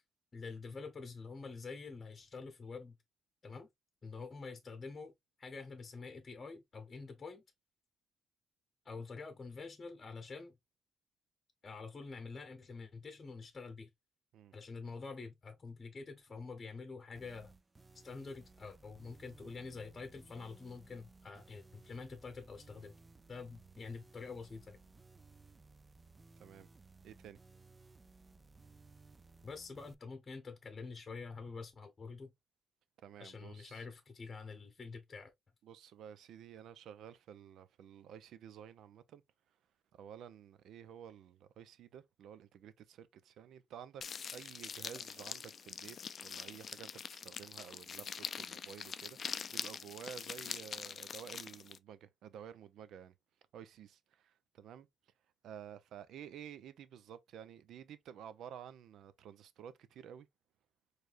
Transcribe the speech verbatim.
للديفلوبرز اللي هم اللي زي اللي هيشتغلوا في الويب. تمام. ان هم يستخدموا حاجه احنا بنسميها اي بي اي او اند بوينت او طريقه كونفشنال علشان على طول نعمل لها امبلمنتيشن ونشتغل بيها، مم. علشان الموضوع بيبقى كومبليكيتد. فهم بيعملوا حاجه ستاندرد او ممكن تقول يعني زي تايتل، فانا على طول ممكن امبلمنت التايتل او استخدمه ده يعني بطريقه بسيطه يعني. تمام. ايه تاني؟ بس بقى انت ممكن انت تكلمني شويه، حابب اسمع برضه تمام. عشان مش بص عارف كتير عن الفيلد بتاعك. بص بقى يا سيدي، انا شغال في ال في الاي سي ديزاين عامه. اولا ايه هو الاي سي ده؟ اللي هو الانتجريتد سيركتس. يعني انت عندك اي جهاز عندك في البيت ولا اي حاجه انت بتستخدمها او اللابتوب والموبايل وكده، بيبقى جواه زي آه، دوائر مدمجه آه، دوائر مدمجه يعني اي سيز. تمام. آه فايه ايه ايه دي بالظبط؟ يعني دي دي بتبقى عباره عن آه، ترانزستورات كتير قوي.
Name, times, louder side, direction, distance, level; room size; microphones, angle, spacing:
voice 1, 0.3-3.0 3.4-3.7 4.0-5.1 5.4-7.4 8.8-10.5 11.6-13.9 14.5-17.5 18.0-22.9 23.3-24.8 29.4-32.3 33.2-35.3, left 4 dB, 35° left, 0.9 m, -47 dB
sound 1, 17.1-29.9, right 3 dB, 20° right, 0.5 m, -60 dB
voice 2, 27.0-27.4 33.0-33.9 35.6-39.2 40.0-44.0 44.3-46.0 46.2-53.1 53.5-54.9 55.4-60.3, right 9 dB, 75° right, 0.5 m, -52 dB
sound 2, 44.0-51.8, left 6 dB, 50° left, 0.4 m, -44 dB
4.7 x 3.2 x 2.5 m
cardioid pair, 90°, 0 cm